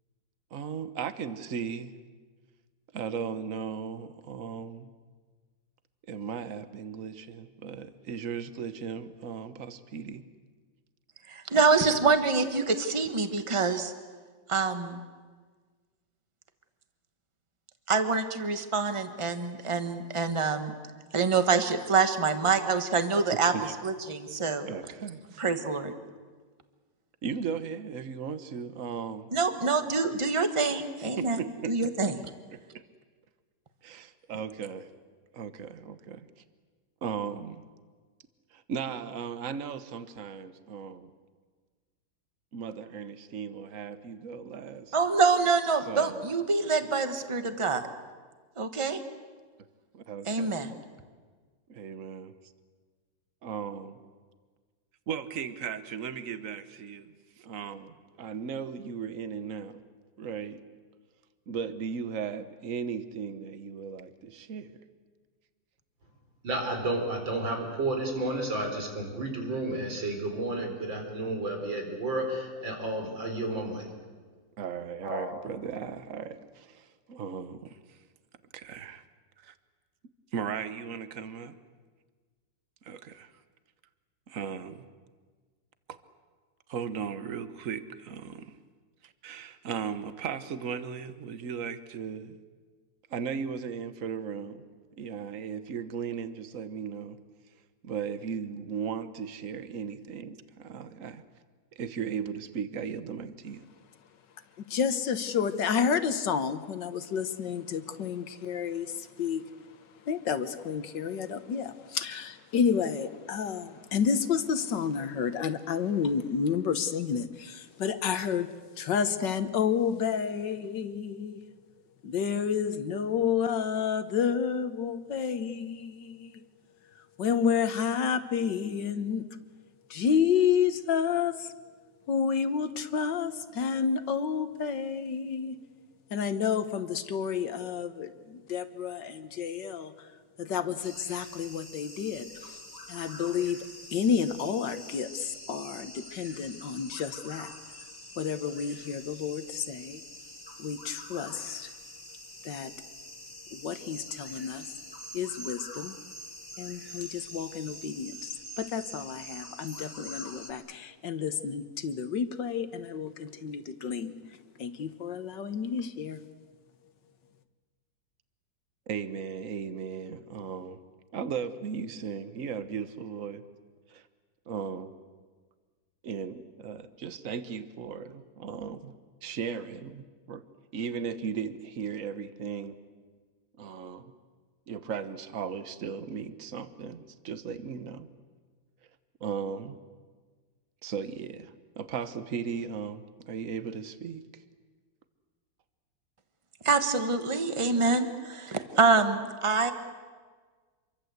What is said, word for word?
Um, I can see. I don't know. Um, if my app been glitching, but is yours glitching, um, Pastor P D? No, I was just wondering if you could see me because um, I wanted to respond and and and and um, I didn't know if I should flash my mic. I was I know the app is glitching, so okay. Praise the Lord. You can go ahead if you want to. Um, no, no, do do your thing. Amen. Do your thing. Okay, okay, okay. Um, nah, um, I know sometimes um, Mother Ernestine will have you go last. Oh no, no, no, so, no! You be led by the Spirit of God. Okay. okay. Amen. Amen. Um. Well, King Patrick, let me get back to you. Um, I know you were in and out, right? But do you have anything that you would like to share? No, I don't. I don't have a pour this morning, so I just gonna greet the room and say good morning, good afternoon, wherever you're at in the world, and um, I yield my mic. All right, all right, brother. All right. Um, okay. Mariah, you want to come up? Okay. Um, hold on real quick. Um, um, Apostle Gwendolyn, would you like to? I know you wasn't in for the room. Yeah, if you're gleaning, just let me know. But if you want to share anything, uh, I, if you're able to speak, I yield the mic to you. Just a short thing. I heard a song when I was listening to Queen Carrie speak. I think that was Queen Carrie. I don't. Yeah. Anyway, uh, and this was the song I heard. I, I don't even remember singing it, but I heard "Trust and Obey. There is no other way when we're happy in Jesus. We will trust and obey." And I know from the story of Deborah and Jael that that was exactly what they did. And I believe any and all our gifts are dependent on just that. Whatever we hear the Lord say, we trust that what He's telling us is wisdom, and we just walk in obedience. But that's all I have. I'm definitely going to go back and listen to the replay, and I will continue to glean. Thank you for allowing me to share. Amen, amen. Um, I love when you sing. You got a beautiful voice. Um, and uh, just thank you for um, sharing. For, even if you didn't hear everything, um, your presence always still means something. Just letting you know. Um, so yeah, Apostle P D, um, are you able to speak? Absolutely, amen. Um, I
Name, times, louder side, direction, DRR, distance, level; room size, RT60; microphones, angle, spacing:
voice 1, 0.5-1.9 2.9-4.9 6.1-10.2 23.3-23.7 24.7-25.4 27.2-29.3 31.0-31.8 32.1-32.2 32.5-32.8 33.8-34.9 35.3-36.3 37.0-37.6 38.5-41.1 42.5-45.0 45.8-46.3 49.9-50.5 51.7-52.3 53.4-54.0 55.1-59.8 60.2-60.6 61.5-64.7 74.6-77.8 78.5-79.0 79.4-79.5 80.3-81.6 82.8-83.3 84.3-84.9 85.9-86.0 86.7-88.6 89.0-92.4 93.1-94.6 94.9-97.2 97.8-101.2 101.7-103.6 168.9-170.8 171.1-173.4 173.9-174.1 174.5-174.9 176.0-179.0 179.2-180.4 180.7-182.8 183.6-184.1 184.7-188.1 189.2-189.8 190.8-194.4, right 7 dB, 50° right, 12 dB, 1.4 m, -37 dB
voice 2, 11.3-13.9 14.5-15.0 17.9-20.7 21.1-23.5 23.8-24.7 25.4-25.9 29.3-31.4 31.7-32.2 44.9-47.9 48.6-49.0 50.3-50.7 196.6-199.7, right 4 dB, 20° right, 8 dB, 1.3 m, -26 dB
voice 3, 66.4-73.9 75.0-75.3, right 2 dB, 90° right, 3 dB, 5.1 m, -31 dB
voice 4, 104.7-109.4 110.0-121.4 122.0-126.4 127.2-129.2 129.9-131.5 132.1-135.6 136.1-140.1 140.4-142.6 142.9-143.7 143.9-147.5 148.2-150.0 150.6-151.7 152.4-152.7 153.5-154.7 155.1-156.0 156.6-164.1 164.6-166.2, left 7 dB, 70° left, 11 dB, 1.8 m, -30 dB
sound 1, 140.8-160.5, left 1 dB, 10° left, 2.3 m, -45 dB
27.5 x 23.5 x 8.1 m, 1.5 s
omnidirectional pair, 2.0 m